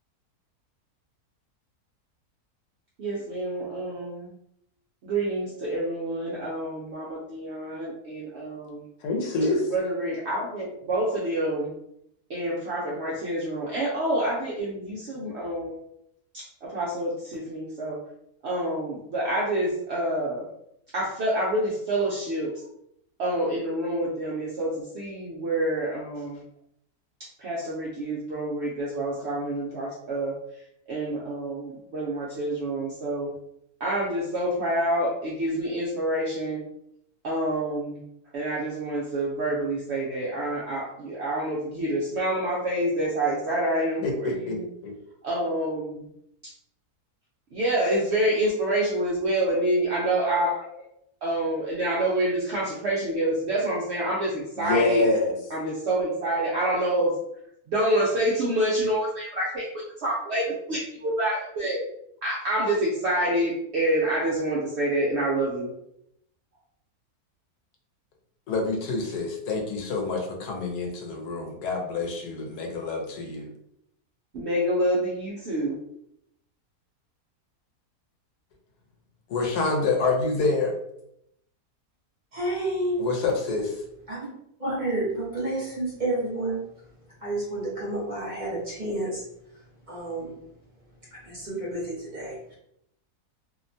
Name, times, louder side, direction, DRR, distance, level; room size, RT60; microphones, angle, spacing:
voice 1, 3.0-4.3 5.0-8.9 9.7-11.7 12.3-15.8 16.3-18.0 18.4-20.5 20.9-22.5 23.2-26.4 27.4-30.4 30.9-33.3 33.8-36.6 37.2-38.0 38.3-44.7 45.2-46.1 46.4-46.5 47.5-50.7 51.2-55.1 55.5-57.2 57.7-61.8 62.2-65.7 74.3-75.7, right 1 dB, 70° right, -5 dB, 0.6 m, -27 dB
voice 2, 9.0-9.7 44.0-44.6 44.8-44.9 54.6-55.4 68.5-73.5 79.3-80.8 83.0-83.8, left 3 dB, 85° left, 1 dB, 1.2 m, -26 dB
voice 3, 82.3-83.0 84.1-84.3 84.6-86.9 87.2-90.4 91.1-92.5, right 1 dB, 35° right, -7 dB, 0.9 m, -30 dB
2.8 x 2.1 x 2.6 m, 0.77 s
omnidirectional pair, 1.6 m